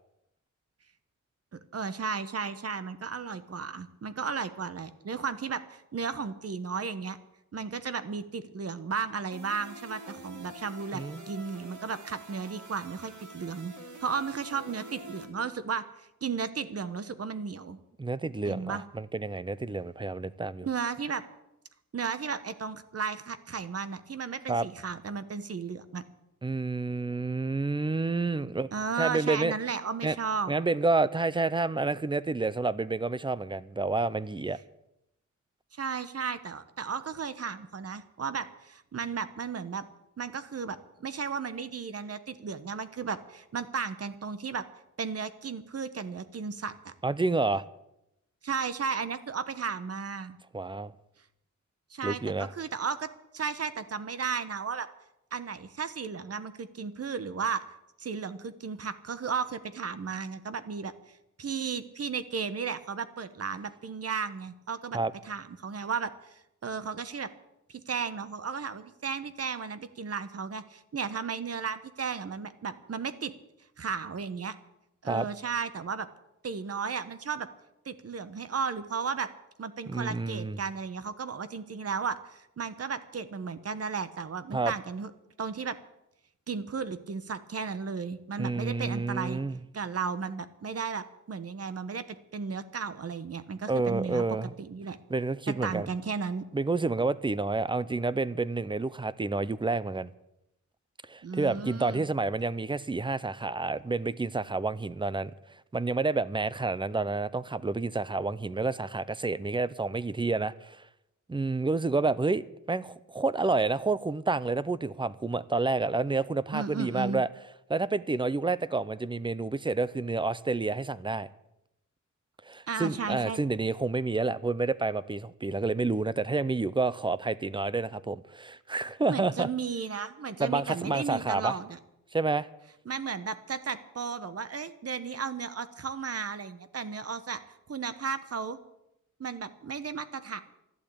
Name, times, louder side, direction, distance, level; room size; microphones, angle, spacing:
voice 1, 1.5-7.2 7.5-13.7 14.0-17.8 18.4-18.8 20.6-21.2 21.9-26.0 28.7-30.5 35.7-39.8 40.2-44.6 45.0-46.9 48.4-50.4 51.9-53.1 53.3-54.9 55.3-57.6 58.0-60.9 61.4-65.0 65.2-66.1 66.6-67.3 67.7-73.3 73.8-74.5 75.0-76.1 76.4-77.5 77.9-79.3 79.6-85.1 85.4-85.8 86.5-89.4 89.7-92.0 92.3-94.2 94.6-95.0 95.5-96.4 101.2-102.1 116.5-117.2 122.7-123.4 129.1-131.8 132.9-137.4 137.7-138.6 139.2-140.4, right 5 dB, 50° right, 1.1 m, -34 dB
sound 1, 9.3-15.2, right 2 dB, 70° right, 3.2 m, -46 dB
voice 2, 10.9-11.3 18.0-20.7 24.5-24.7 26.4-28.7 29.0-29.5 30.0-30.2 30.5-34.6 47.0-47.6 50.5-50.9 52.0-52.5 64.9-65.1 75.1-75.3 79.9-80.6 84.5-84.7 88.4-89.6 93.7-94.5 95.1-95.9 96.5-100.1 101.1-110.9 111.3-117.3 117.7-121.3 122.4-129.5 130.4-131.6 132.1-132.5, right 3 dB, 15° right, 0.5 m, -29 dB
13.0 x 12.0 x 8.6 m
wide cardioid pair, 150°, 30 cm